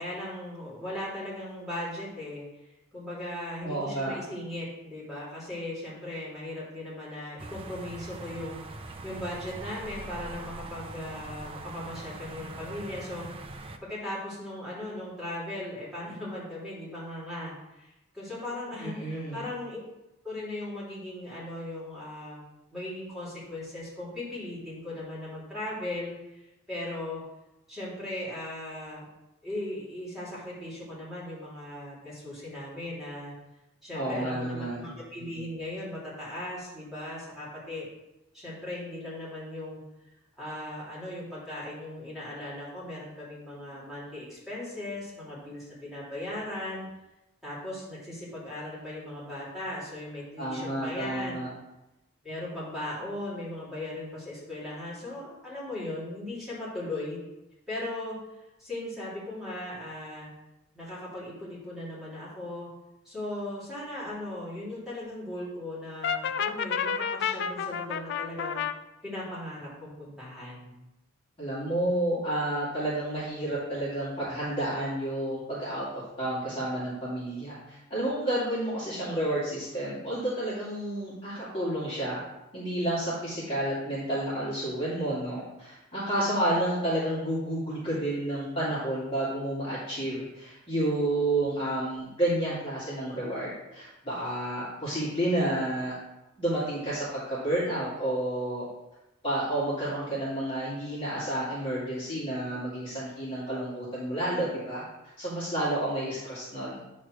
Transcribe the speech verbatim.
Kaya lang wala talagang budget, eh. Kumbaga hindi ko Oo siya nga. maisingit, 'di ba? Kasi siyempre mahirap din naman na ikompromiso ko yung yung budget namin para lang makapag, ah, makapamasyal kami ng pamilya. So, pagkatapos nung ano, nung travel, eh, paano naman kami 'di manganga. So, parang Mm. parang iniisip ko rin na yung magiging ano, yung, ah, magiging consequences kung pipilitin ko naman na mag-travel. Pero siyempre, ah, i isasakripisyo ko naman yung mga gastusin namin na siyempre Oo nga alam mo naman naman. mga bilihin ngayon matataas, 'di ba? Saka pati siyempre hindi lang naman yung, ah, ano, yung pagkain yung inaalala ko, meron kaming mga monthly expenses, mga bills na binabayaran, tapos nagsisipag-aral pa yung mga bata, so yung may tuition Tama, pa yan. tama. Meron pang baon, may mga bayarin pa sa eskuwelahan. So, alam mo yun, hindi siya matuloy. Pero since sabi ko nga, ah, nakakapag-ipon-ipon na naman na ako. So, sana ano, yun yung talagang goal ko na, alam mo yun, makapasyal dun sa lugar na talagang pinapangarap kong puntahan. Alam mo, ah, talagang mahirap talagang paghandaan yung pag-a-out of town kasama ng pamilya. Alam mo kung gagawin mo kasi siyang reward system, although talagang nakakatulong siya, hindi lang sa pisikal at mental na kalusugan mo 'no. Ang kaso nga lang talagang gugugol ka din ng panahon bago mo ma-achieve yung, um, ganyang klase ng reward. Baka posible na dumating ka sa pagka-burnout o pa o magkaroon ka ng mga hindi inaasahang emergency na maging sanhi ng kalungkutan mo lalo, 'di ba? So, mas lalo kang mai-stress nun.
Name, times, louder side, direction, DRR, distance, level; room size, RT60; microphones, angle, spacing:
voice 1, 0.0-2.4 2.9-13.3 13.9-17.9 18.1-19.8 20.2-22.4 22.7-26.4 26.7-27.2 27.7-29.0 29.4-33.3 33.8-37.9 38.3-39.8 40.4-46.8 47.4-51.3 52.2-57.2 57.7-58.2 58.6-60.3 60.7-62.7 63.0-68.7 69.0-70.8, left 1 dB, ahead, -9 dB, 3.2 m, -38 dB
voice 2, 3.6-4.2 18.8-19.4 33.9-34.9 50.4-51.5 71.4-82.2 82.5-95.9 96.4-98.7 99.2-104.8 105.2-106.8, right 1 dB, 25° left, -9 dB, 2.4 m, -30 dB
sound 1, 7.4-13.8, right 2 dB, 25° right, 0.5 m, -42 dB
Brass instrument, 66.0-68.7, left 7 dB, 55° left, 0.4 m, -30 dB
9.6 x 3.3 x 6.2 m, 0.94 s
head